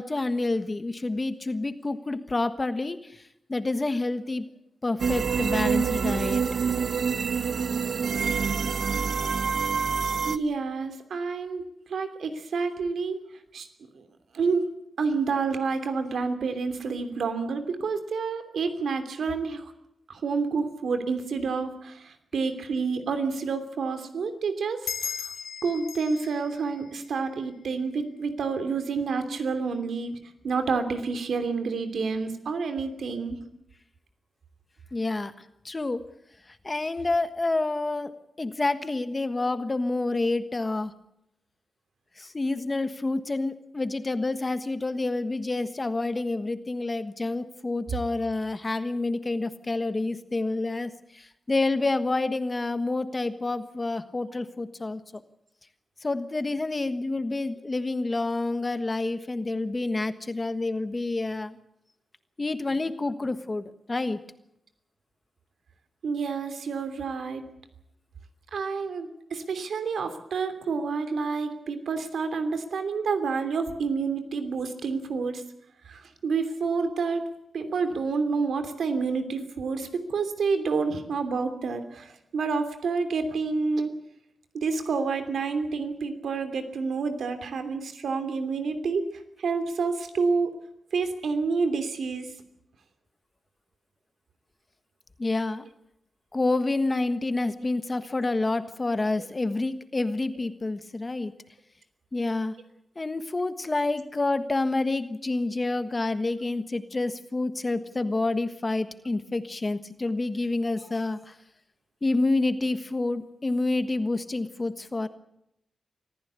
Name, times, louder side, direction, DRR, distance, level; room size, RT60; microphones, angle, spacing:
voice 1, 0.0-3.2 3.5-4.4 4.8-6.4 34.9-35.3 35.6-36.0 36.6-38.1 38.4-40.9 42.2-55.2 56.0-61.6 62.4-64.2 95.2-95.7 96.3-101.3 102.1-102.5 103.0-111.3 112.0-115.1, left 2 dB, 25° left, 11 dB, 1.4 m, -28 dB
sound 1, 5.0-10.4, right 6 dB, 65° right, 0.8 m, -26 dB
voice 2, 10.2-11.6 11.9-13.2 13.5-13.7 13.9-14.0 14.3-14.6 15.0-19.7 20.1-25.3 25.6-30.2 30.4-33.4 66.0-67.4 68.5-75.4 75.9-77.3 77.5-83.9 84.5-89.1 89.4-90.5 90.9-92.3, right 4 dB, 90° right, 9 dB, 3.0 m, -29 dB
sound 2, 24.9-28.0, left 6 dB, 80° left, 2.8 m, -38 dB
25.0 x 15.5 x 8.2 m, 0.78 s
wide cardioid pair, 150°, 0 cm